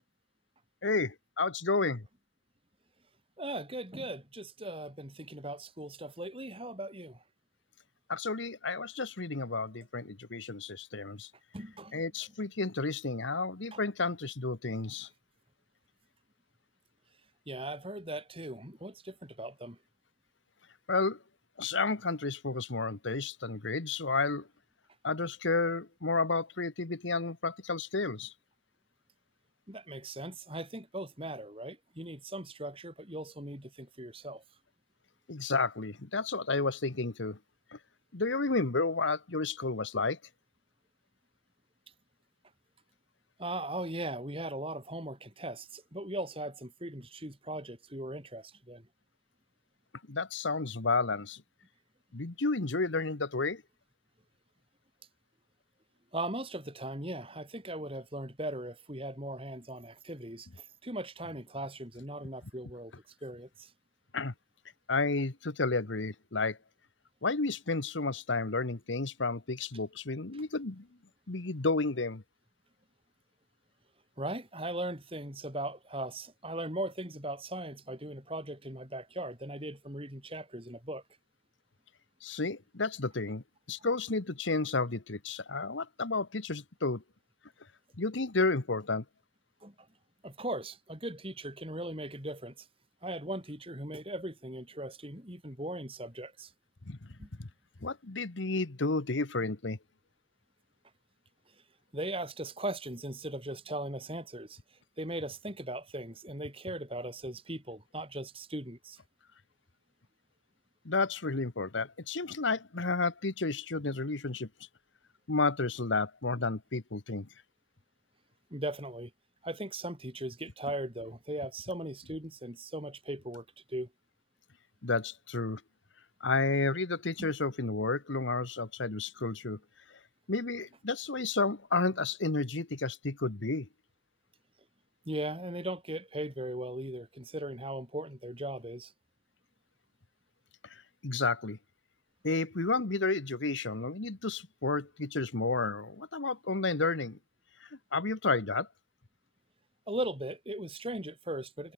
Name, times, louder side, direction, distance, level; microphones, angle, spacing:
voice 1, 0.8-2.0 8.1-11.3 11.9-15.1 20.9-21.2 21.6-24.5 25.0-28.3 35.3-37.4 37.7-37.8 38.1-40.2 50.1-51.4 52.1-53.6 64.1-64.3 64.9-66.6 67.2-70.9 71.3-72.2 82.2-83.4 83.7-87.0 88.0-89.0 96.9-97.0 97.4-97.5 97.8-99.8 110.8-114.5 115.3-117.3 124.8-125.6 126.2-129.6 129.9-130.0 130.3-133.7 140.7-141.6 142.2-147.2 147.6-148.7, left 3 dB, 85° left, 1.3 m, -31 dB
voice 2, 3.4-7.2 11.5-12.0 13.7-13.8 17.5-19.8 29.7-34.4 43.4-48.9 56.1-62.9 63.2-63.7 70.3-70.4 74.2-81.0 83.8-83.9 89.6-89.7 90.2-92.7 93.0-96.5 97.2-97.3 101.9-104.6 105.0-109.0 118.5-119.1 119.4-123.9 127.2-127.3 135.1-138.9 149.9-151.7, right 1 dB, 30° right, 7.0 m, -39 dB
head